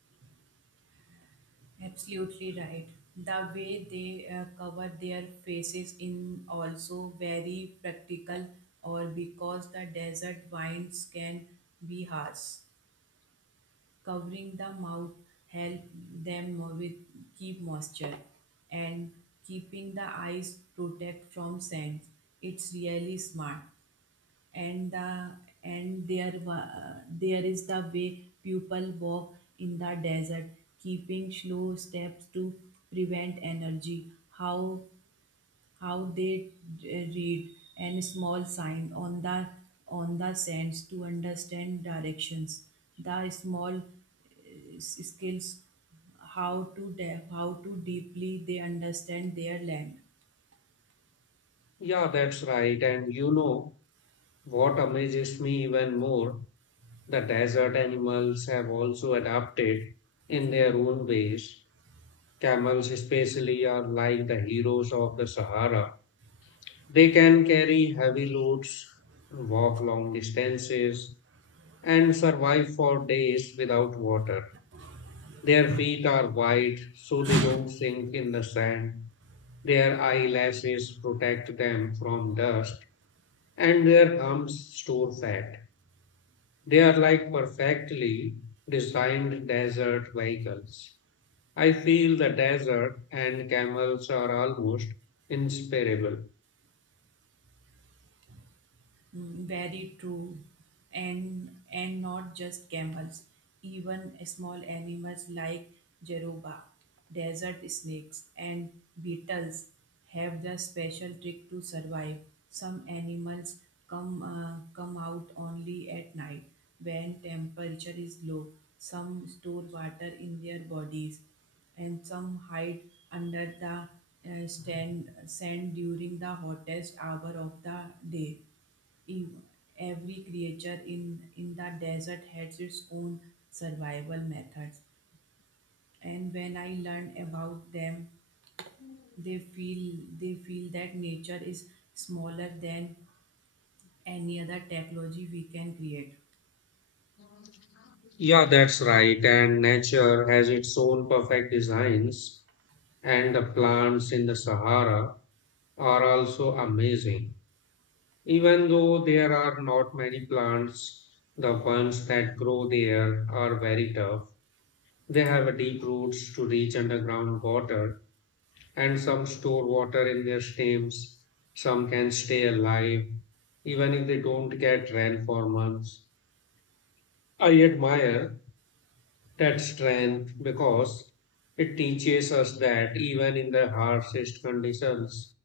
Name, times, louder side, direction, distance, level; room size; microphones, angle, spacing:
voice 1, 1.8-2.9 3.2-8.5 8.8-11.4 11.8-12.6 14.0-15.1 15.5-18.2 18.7-19.1 19.5-22.0 22.4-23.7 24.5-25.4 25.6-28.2 28.4-29.3 29.6-30.5 30.8-32.6 32.9-34.1 34.3-34.8 35.8-39.5 39.9-42.6 43.0-43.9 44.4-45.6 46.2-50.0 56.9-57.1 66.8-66.9 69.1-69.5 71.5-71.9 73.7-73.8 74.7-75.8 77.2-77.6 78.0-78.1 79.3-79.6 98.3-98.4 99.1-100.4 100.9-103.2 103.6-105.6 106.0-106.6 107.1-108.0 108.4-108.7 109.0-109.6 110.1-112.2 112.5-113.5 113.9-116.4 116.8-118.5 118.8-121.2 121.8-122.8 123.1-123.9 124.2-128.4 129.1-129.4 129.8-133.2 133.6-134.7 136.0-138.1 138.6-138.7 139.2-141.6 142.0-142.9 144.1-146.1, right 3 dB, 75° right, 0.8 m, -36 dB
voice 2, 51.8-53.7 54.5-56.4 57.1-59.9 60.3-61.5 62.4-65.9 66.9-68.9 69.3-71.1 71.8-74.5 75.4-79.1 79.6-82.8 83.6-85.6 86.7-88.4 88.7-90.9 91.6-94.9 95.3-96.3 138.8-139.0 148.2-152.4 153.0-155.2 155.8-157.3 158.3-161.0 161.4-164.2 165.1-167.9 168.8-171.1 171.6-173.2 173.7-176.0 177.4-178.4 179.4-181.0 181.6-185.3, left 7 dB, 70° left, 0.3 m, -25 dB
8.6 x 4.0 x 4.7 m
head